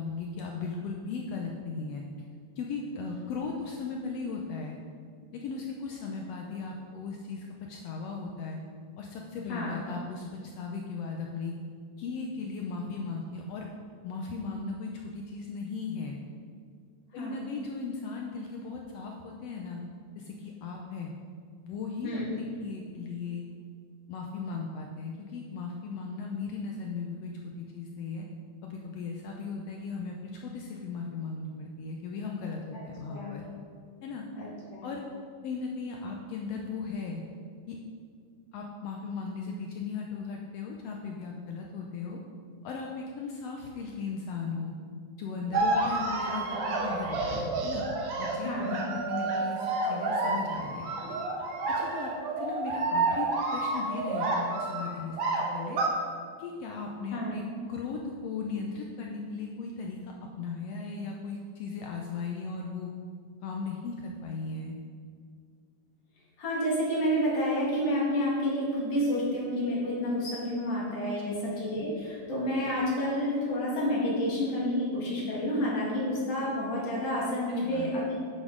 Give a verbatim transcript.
चाहूँगी कि आप बिल्कुल भी गलत नहीं हैं। क्योंकि अ, क्रोध उस समय भले ही होता है, लेकिन उसके कुछ समय बाद ही आपको उस चीज़ का पछतावा होता है और सबसे बड़ी हाँ, बात आप उस पछतावे के बाद अपनी किए के लिए माफ़ी माँगते हैं और माफ़ी माँगना कोई छोटी चीज़ नहीं है। कहीं हाँ। न कहीं जो इंसान दिल के बहुत साफ होते हैं ना, जैसे कि आप हैं, वो ही हुँ, अपने किए के लिए माफ़ी माँग पाते हैं क्योंकि माफ़ी माँगना मेरी नज़र में भी कोई छोटी चीज़ नहीं है। कभी-कभी ऐसा भी होता है कि हमें अपने छोटे से भी माफ़ी माँगनी पड़ती है क्योंकि हम गलत होते हैं वहाँ अच्छा, पर, है ना? अच्छा। और कहीं न कहीं आपके अंदर वो है कि आप माफ़ी माँगने से पीछे नहीं हटो हटते हो, जहाँ पे भी आप गलत होते हो और आप एकदम साफ दिल के इंसान हो, जो अंदर होता है वो शायद आपको बाहर होता है, है ना? आपसे हाँ, हाँ। कहीं न कहीं ये सब चीज़ें समझ आ रही हैं। अच्छा तो आपसे ना मेरा आखिरी प्रश्न ये रहेगा आपको सलाह देने से सबसे पहले, कि क्या आपने हाँ, अपने क्रोध को नियंत्रित करने के लिए कोई तरीका अपनाया है या कोई चीज़ें आज़माई हैं और वो काम नहीं कर पाई हैं? हाँ, जैसे कि मैंने बताया कि मैं अपने आप के लिए खुद भी सोचती हूँ कि मेरे को इतना गुस्सा क्यों आता है, ये सब चीज़ें। तो मैं आजकल थोड़ा-सा मेडिटेशन करने की कोशिश कर रही हूँ, हालाँकि उसका बहुत ज़्यादा असर मुझ अरे पे वाह! अभी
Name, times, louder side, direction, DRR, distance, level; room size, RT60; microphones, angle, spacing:
voice 1, 0.0-2.0 2.6-4.8 5.3-8.6 9.0-11.5 12.0-13.7 14.0-16.2 17.1-19.8 20.2-21.1 21.6-23.4 24.1-28.2 28.6-33.4 34.0-34.2 34.8-35.0 35.4-37.2 37.7-37.8 38.5-42.2 42.6-44.7 45.2-47.8 48.2-50.9 51.4-52.1 52.4-55.2 55.5-55.8 56.4-57.4 57.7-62.9 63.4-64.7 71.2-71.4 77.5-78.0, left 4 dB, 80° left, 1 dB, 1.5 m, -37 dB
voice 2, 34.3-34.9 46.0-46.1 48.4-48.7 57.1-57.3 66.4-78.1, equal, 55° left, -6 dB, 3.1 m, -29 dB
sound 1, 45.5-55.9, right 2 dB, 65° right, 1.2 m, -30 dB
9.7 x 7.4 x 3.7 m, 2.2 s
omnidirectional pair, 3.4 m